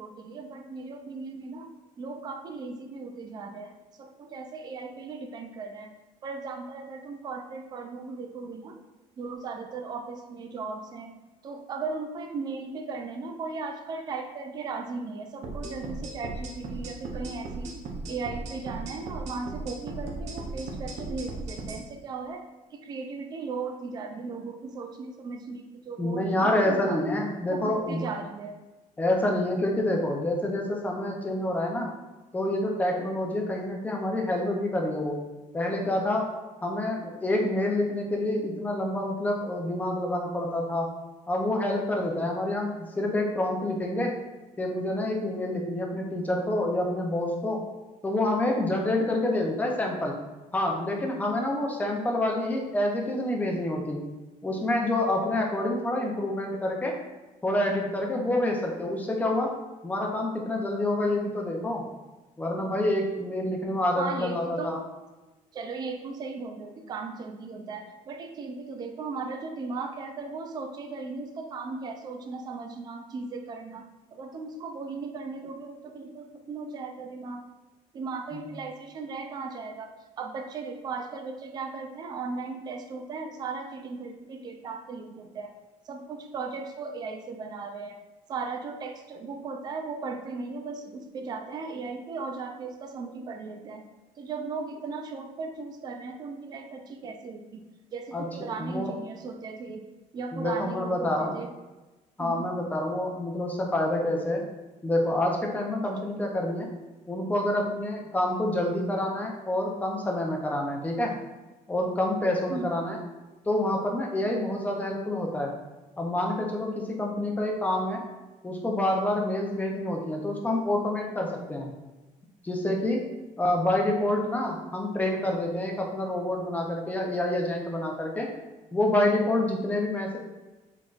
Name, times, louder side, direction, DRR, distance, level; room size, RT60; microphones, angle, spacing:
voice 1, 0.0-1.7 2.0-5.9 6.2-8.8 9.2-11.1 11.4-17.8 18.1-22.4 22.7-27.0 27.5-28.6 64.0-64.8 65.5-73.8 74.1-77.5 77.9-85.5 85.8-88.0 88.3-93.9 94.2-99.9 100.1-101.5 102.2-102.6 106.1-106.2 112.5-112.8, right 4 dB, 30° right, 4 dB, 0.4 m, -37 dB
sound 1, 15.4-21.8, right 3 dB, 55° right, 0.7 m, -36 dB
voice 2, 26.0-28.0 29.0-31.9 32.3-35.2 35.5-36.2 36.6-40.9 41.3-44.1 44.6-47.6 48.0-50.1 50.5-54.0 54.4-56.9 57.4-59.5 59.8-61.8 62.4-64.8 78.3-78.4 98.1-98.2 98.6-98.9 100.3-101.3 102.2-104.4 104.8-106.7 107.1-111.1 111.7-113.0 113.4-115.5 116.0-118.0 118.4-121.7 122.4-123.0 123.4-128.3 128.7-130.2, left 1 dB, 10° left, 0 dB, 0.6 m, -27 dB
4.4 x 4.3 x 2.5 m, 1.1 s
cardioid pair, 165°, 14 cm